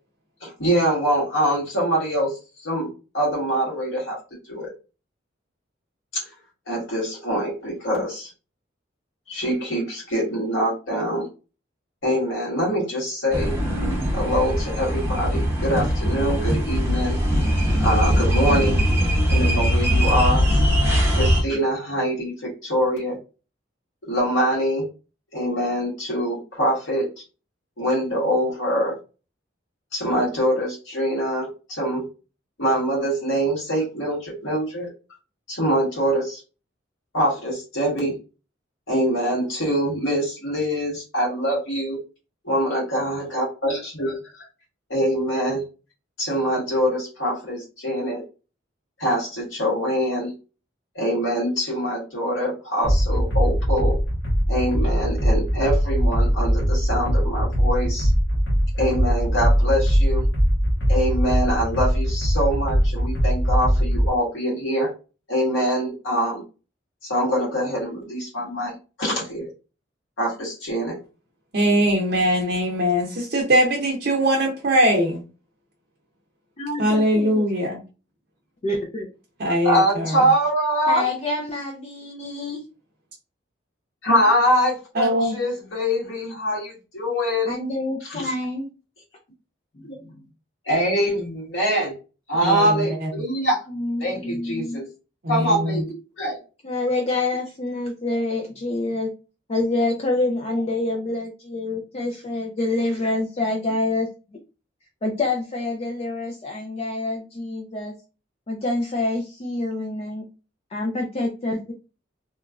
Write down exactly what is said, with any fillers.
Yeah, well, um, somebody else, some other moderator have to do it at this point because she keeps getting knocked down. Amen. Let me just say hello to everybody. Good afternoon, good evening, uh, good morning, depending on where you are. Christina, Heidi, Victoria, Lamani, amen, to Prophet, Wendover, to my daughters, Drina, to my mother's namesake, Mildred, Mildred, to my daughters, Prophetess Debbie, amen, to Miss Liz, I love you, woman of God, God bless you, amen, to my daughters, Prophetess Janet, Pastor Joanne, amen, to my daughter, Apostle Opal, amen, and everyone under the sound of my voice, amen, God bless you. Amen. I love you so much, and we thank God for you all being here. Amen. Um, so I'm going to go ahead and release my mic here. Prophetess Janet. Amen. Amen. Sister Debbie, did you want to pray? Hallelujah. Hiya, Uh, Tara. Tara. Hi, Grandmommy. Hi, Oh, precious baby. How you doing? I'm doing fine. Amen. amen. Hallelujah. Thank you, Jesus. Come on, Amen. baby. Pray. Father God of Nazareth, Jesus, as we are coming under your blood, Jesus, we thank for your deliverance and guide us. We thank for your deliverance and guide us, Jesus. We thank for your healing and, and protect us.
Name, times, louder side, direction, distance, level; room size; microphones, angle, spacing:
voice 1, 0.4-2.3 2.6-2.9 3.1-4.2 4.5-4.7 6.1-6.2 6.7-8.3 9.3-11.3 12.0-13.5 14.1-17.2 17.8-18.8 19.3-20.6 20.9-23.2 24.0-24.8 25.3-27.1 27.8-29.0 29.9-32.0 32.6-34.9 35.5-36.4 37.1-38.1 38.9-42.0 42.4-44.4 44.9-45.6 46.2-48.2 49.0-50.3 50.9-54.0 54.5-58.1 58.8-60.2 60.9-64.9 65.3-66.4 67.0-69.5 70.2-71.0 79.6-81.0 84.0-87.5 88.1-88.3 89.8-90.0 90.6-92.0 92.3-93.6 94.0-94.9 95.3-96.4, equal, 85° left, 1.5 m, -24 dB
sound 1, 13.3-21.4, equal, 15° right, 0.7 m, -21 dB
sound 2, 52.8-64.1, equal, 60° left, 0.9 m, -21 dB
voice 2, 71.5-75.2 76.8-77.8 79.4-80.2 84.9-85.4 92.4-93.1 95.2-95.8, equal, 50° right, 0.6 m, -21 dB
voice 3, 76.6-77.4 78.6-79.1 80.9-82.6 87.4-88.7 89.8-90.2 93.7-94.9 96.6-99.1 99.5-104.1 105.0-107.9 108.5-110.2 110.7-111.7, left 2 dB, 30° left, 0.4 m, -27 dB
2.9 x 2.3 x 2.3 m
head